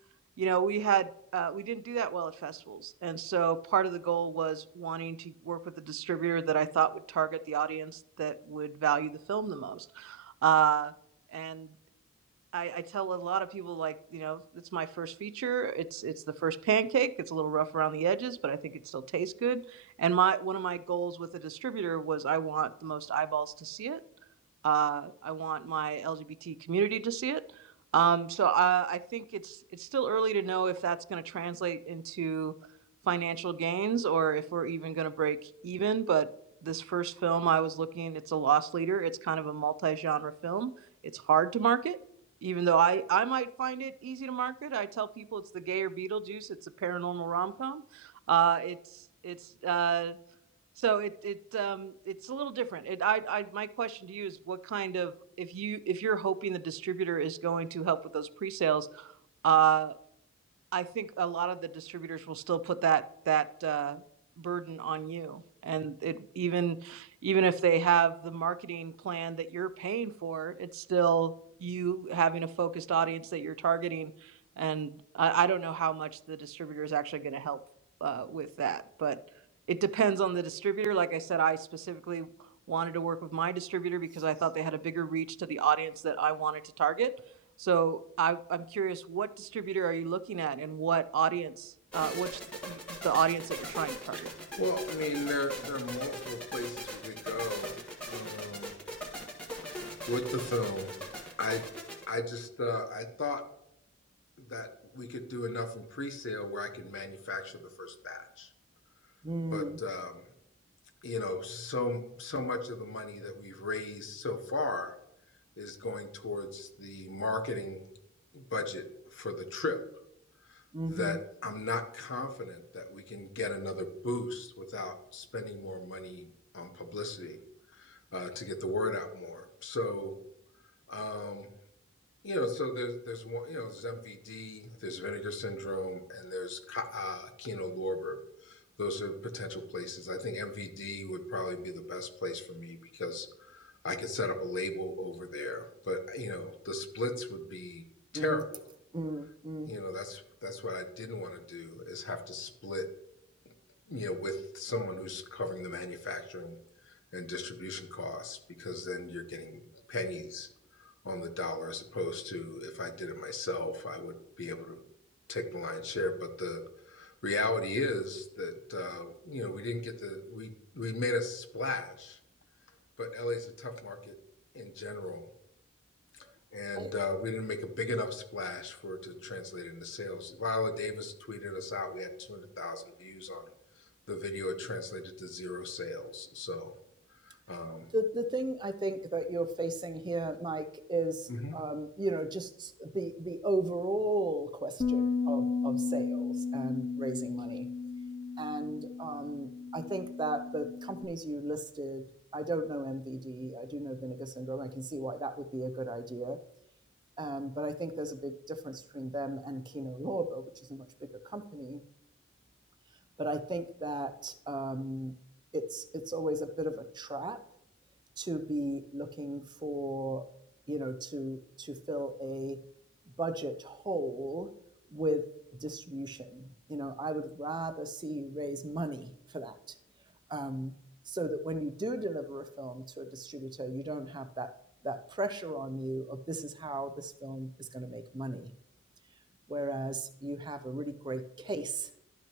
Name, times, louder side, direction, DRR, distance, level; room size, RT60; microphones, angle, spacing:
voice 1, 0.4-10.9 11.3-11.7 12.5-14.4 14.7-24.0 24.6-27.4 27.9-32.5 33.1-36.3 36.6-40.7 41.0-42.0 42.4-48.8 49.2-49.4 49.6-50.2 50.8-59.1 59.4-60.0 60.7-64.0 64.4-71.3 71.6-74.1 74.6-77.6 78.0-79.2 79.7-82.3 82.7-87.1 87.6-92.4 92.7-94.3, right 8 dB, 90° right, 17 dB, 0.3 m, -30 dB
sound 1, 91.9-102.0, equal, 5° left, 1.5 m, -40 dB
voice 2, 94.6-97.7 98.1-98.7 100.1-101.0 101.4-101.6 102.1-103.4 104.4-108.5 109.5-110.2 111.0-114.9 115.6-117.8 118.3-118.8 119.1-119.8 120.5-120.6 120.9-126.3 126.5-127.4 127.7-130.1 130.9-131.5 132.2-138.2 138.4-147.8 148.1-148.6 149.6-152.9 153.9-156.6 156.8-159.6 159.9-160.5 160.8-164.8 165.3-172.2 173.0-174.1 174.5-175.2 176.5-183.5 184.1-186.8 187.2-187.9 191.3-191.6, left 2 dB, 70° left, 8 dB, 0.9 m, -36 dB
voice 3, 109.2-109.8 120.7-121.2 148.1-148.4 148.9-149.7 176.8-176.9 187.9-197.7 198.4-202.1 202.3-206.4 207.2-210.9 211.2-211.8 213.2-215.1 215.5-217.4 218.2-220.2 220.7-222.6 223.2-224.5 224.9-225.2 225.6-229.6 230.3-230.7 231.1-234.5 234.8-238.5 239.5-241.9, right 1 dB, 20° right, 10 dB, 0.4 m, -36 dB
Bass guitar, 194.8-201.1, left 5 dB, 30° left, 0.5 m, -34 dB
12.0 x 5.8 x 3.0 m, 0.77 s
head